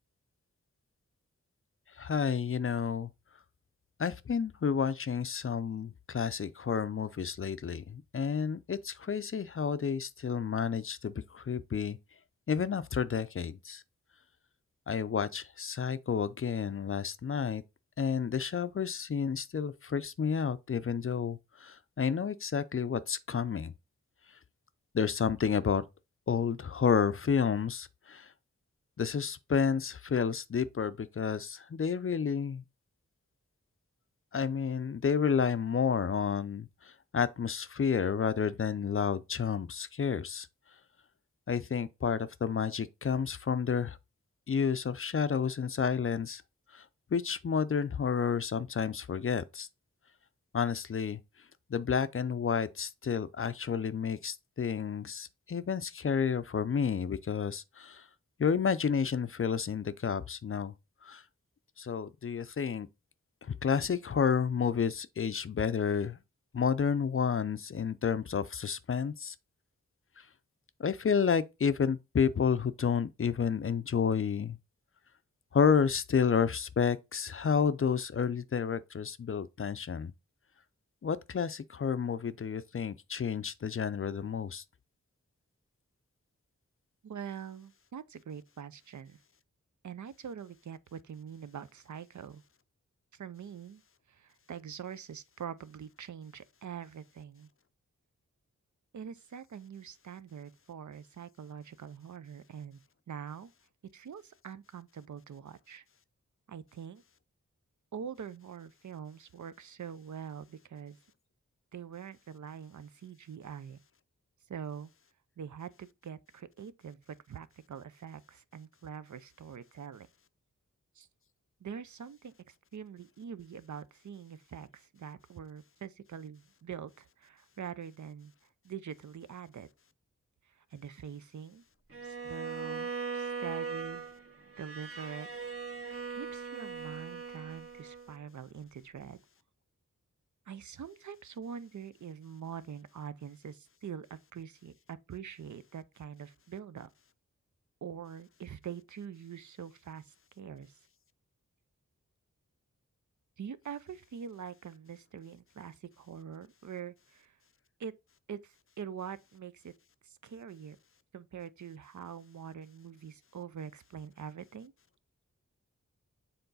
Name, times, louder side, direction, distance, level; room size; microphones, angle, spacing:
voice 1, 1.9-3.1 4.0-12.0 12.5-13.8 14.9-17.6 18.0-23.7 24.3-24.4 24.9-25.9 26.3-28.3 29.0-32.6 34.3-40.5 41.5-44.0 44.5-46.4 46.7-49.7 50.5-58.1 58.4-60.7 61.0-61.3 61.8-62.9 63.4-66.2 66.5-69.4 70.2-70.3 70.8-74.6 75.5-80.1 81.0-84.6, left 6 dB, 45° left, 0.4 m, -30 dB
voice 2, 87.0-89.2 89.8-92.4 93.1-93.8 94.1-97.5 98.9-102.8 103.1-103.5 103.9-105.8 106.5-107.0 107.9-111.0 111.7-113.8 114.5-114.9 115.4-120.1 121.0-121.1 121.6-128.3 128.6-129.7 130.5-131.6 132.0-134.1 134.6-135.3 136.1-139.2 140.5-146.9 147.8-150.7 153.4-157.4 157.8-157.9 158.3-159.7 160.0-160.8 161.1-164.7, right 7 dB, 70° right, 0.5 m, -44 dB
Bowed string instrument, 131.9-138.1, right 5 dB, 45° right, 1.3 m, -40 dB
6.8 x 3.8 x 3.9 m
wide cardioid pair, 65°, 31 cm